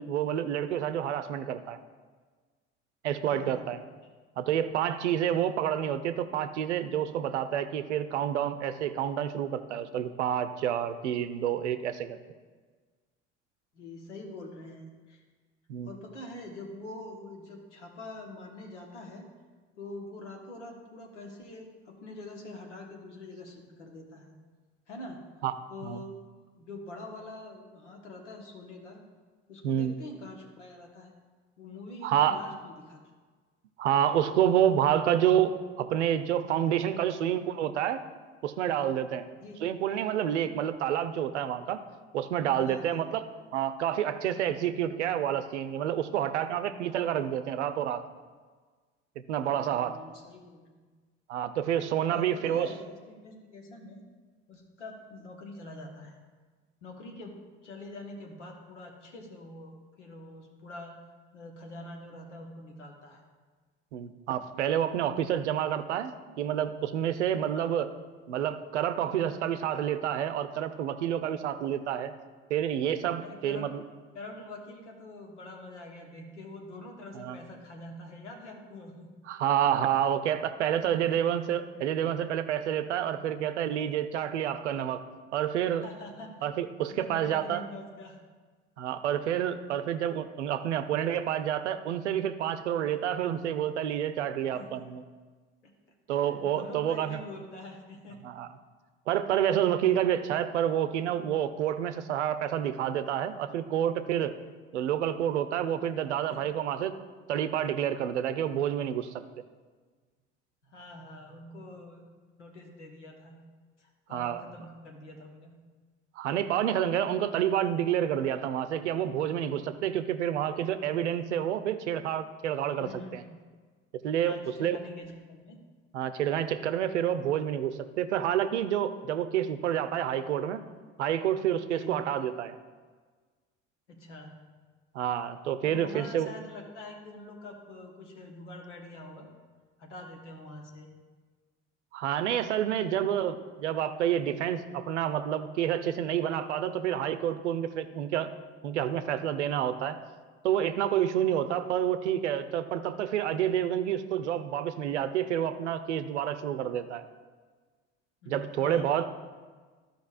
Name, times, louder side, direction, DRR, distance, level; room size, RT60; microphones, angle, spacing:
voice 1, 0.0-1.8 3.0-3.8 4.4-12.2 15.7-15.9 25.4-25.5 25.8-26.0 29.6-29.9 32.0-32.4 33.8-38.0 38.4-39.3 39.6-41.8 42.1-43.2 43.5-48.0 49.3-50.0 51.3-52.7 63.9-67.9 68.3-72.1 72.5-73.8 77.1-77.4 79.3-85.0 85.3-85.8 86.4-87.6 88.8-95.0 96.1-97.2 98.2-98.5 99.1-104.3 104.7-107.0 107.3-109.1 114.1-114.4 116.2-123.2 124.0-124.8 125.9-130.6 131.0-132.6 134.9-136.3 141.9-148.3 148.6-150.0 150.4-157.0 158.3-159.1, right 10 dB, 80° right, 11 dB, 0.6 m, -29 dB
voice 2, 3.2-3.9 5.0-5.3 13.7-15.2 15.8-19.3 19.8-24.3 24.9-25.2 25.7-26.2 26.5-29.0 29.5-31.1 31.6-33.0 37.2-37.3 39.3-39.7 42.6-43.2 49.7-50.9 52.1-54.0 54.5-56.2 56.8-61.0 61.3-63.2 67.5-67.8 73.2-73.7 74.1-79.1 80.8-81.1 85.7-86.3 86.9-88.2 94.5-94.9 95.6-95.7 96.1-98.2 106.3-106.5 110.6-112.1 112.4-113.4 113.8-115.6 122.8-123.4 124.2-125.6 131.7-132.0 133.9-134.4 135.6-139.3 139.8-140.9 158.2-159.1, left 2 dB, 85° left, 2 dB, 1.4 m, -45 dB
14.5 x 5.1 x 2.5 m, 1.4 s
hypercardioid pair, 60°, 35 cm